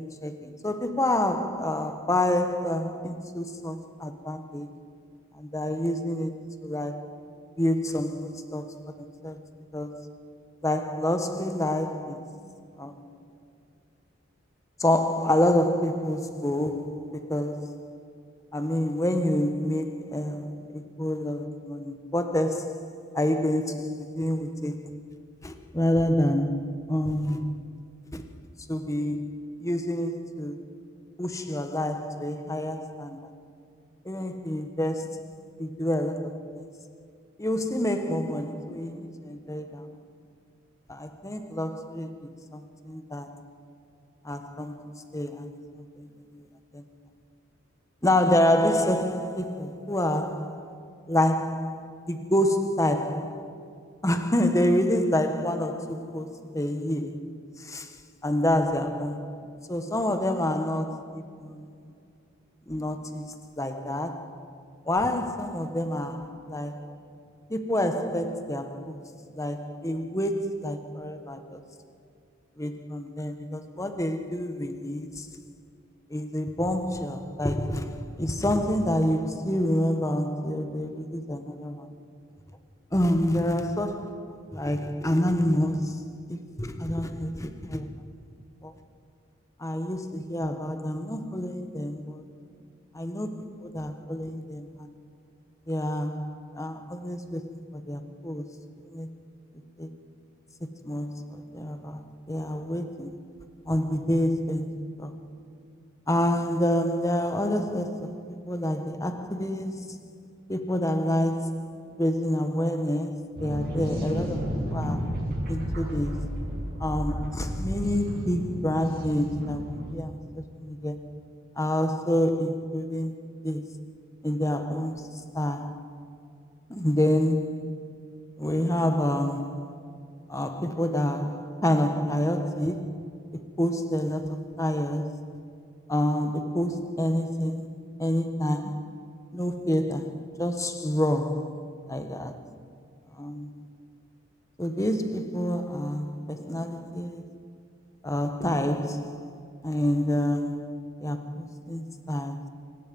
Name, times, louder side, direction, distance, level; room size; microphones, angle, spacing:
voice 1, 0.0-4.7 5.3-7.1 7.6-9.4 9.7-10.1 10.6-12.3 12.8-13.1 14.8-18.0 18.5-25.0 25.4-27.6 28.1-28.3 28.7-29.3 29.6-30.7 31.2-33.3 34.0-35.3 35.6-36.7 37.4-40.0 40.9-43.4 44.2-46.4 46.7-46.8 48.0-50.8 51.1-53.6 54.0-57.9 58.2-61.7 62.7-64.4 64.9-67.0 67.5-69.0 69.4-71.6 72.6-75.3 76.1-81.9 82.9-86.0 86.3-88.0 88.6-88.7 89.6-92.2 92.9-94.9 95.7-98.6 98.9-99.1 99.8-99.9 100.6-103.2 103.7-105.1 106.1-110.0 110.5-115.2 115.5-116.4 116.8-121.1 121.6-123.8 124.2-125.9 126.7-127.8 128.4-129.8 130.3-133.0 133.3-135.2 135.9-137.7 138.0-138.9 139.3-142.4 143.1-143.6 144.6-147.4 148.0-152.5, left 1 dB, 15° left, 1.3 m, -28 dB
sound 1, 113.4-119.9, equal, 55° right, 6.9 m, -32 dB
26.5 x 19.0 x 5.4 m
head